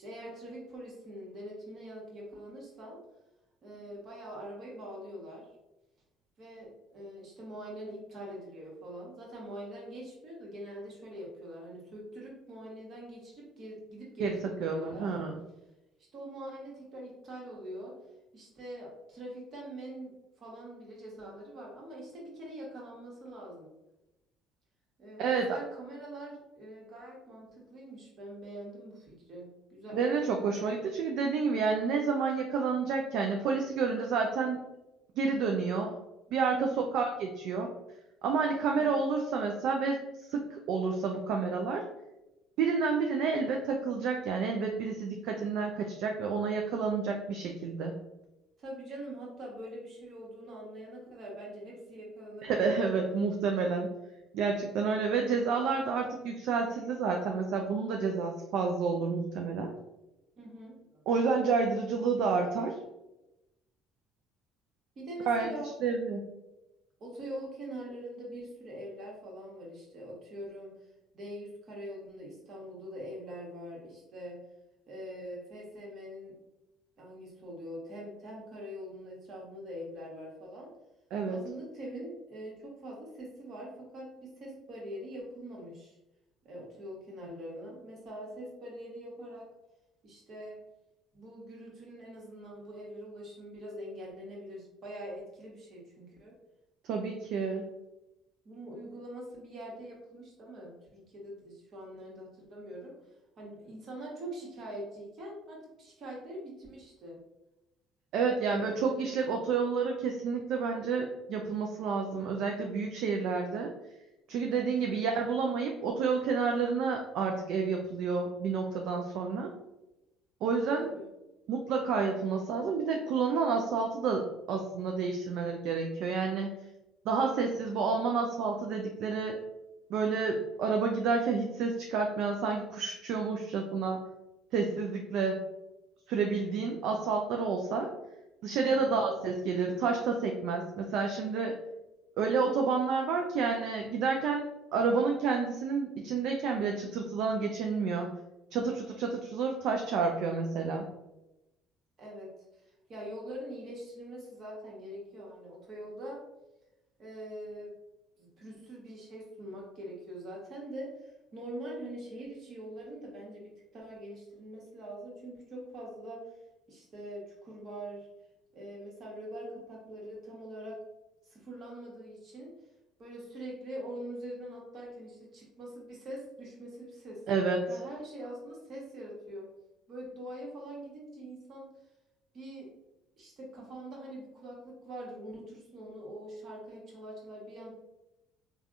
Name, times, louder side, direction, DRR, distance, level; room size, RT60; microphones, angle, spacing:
voice 1, 0.0-3.0 3.6-5.5 6.4-15.2 16.1-18.0 18.3-23.7 25.0-30.0 32.8-32.9 36.3-36.8 38.7-38.9 48.6-53.1 60.4-61.0 64.9-65.7 67.0-70.7 71.1-74.4 74.9-76.3 77.0-80.7 81.3-85.9 86.4-89.5 90.0-90.6 91.1-96.3 98.4-102.9 103.4-107.2 108.4-109.1 114.5-115.0 120.5-121.0 138.6-139.2 152.0-152.3 152.9-156.2 157.0-157.7 158.2-166.3 166.7-168.1 168.5-170.8 171.2-172.5 173.0-177.2 177.7-179.5 179.9-181.7 182.3-182.7 183.2-187.7, right 1 dB, 55° right, -3 dB, 1.2 m, -44 dB
voice 2, 14.6-15.3 25.2-25.6 29.9-34.6 35.2-36.0 36.3-37.7 38.2-41.8 42.6-47.9 52.4-53.9 54.3-59.7 61.1-62.8 65.3-65.5 65.8-66.2 81.1-81.4 96.8-97.7 108.1-113.7 114.3-119.5 120.4-120.9 121.5-126.5 127.1-129.4 129.9-134.0 134.5-135.4 136.1-137.9 138.4-141.5 142.2-148.1 148.5-150.9 177.3-177.6, right 5 dB, 70° right, 2 dB, 0.3 m, -30 dB
3.3 x 2.2 x 2.5 m, 0.95 s
hypercardioid pair, 70°, 0 cm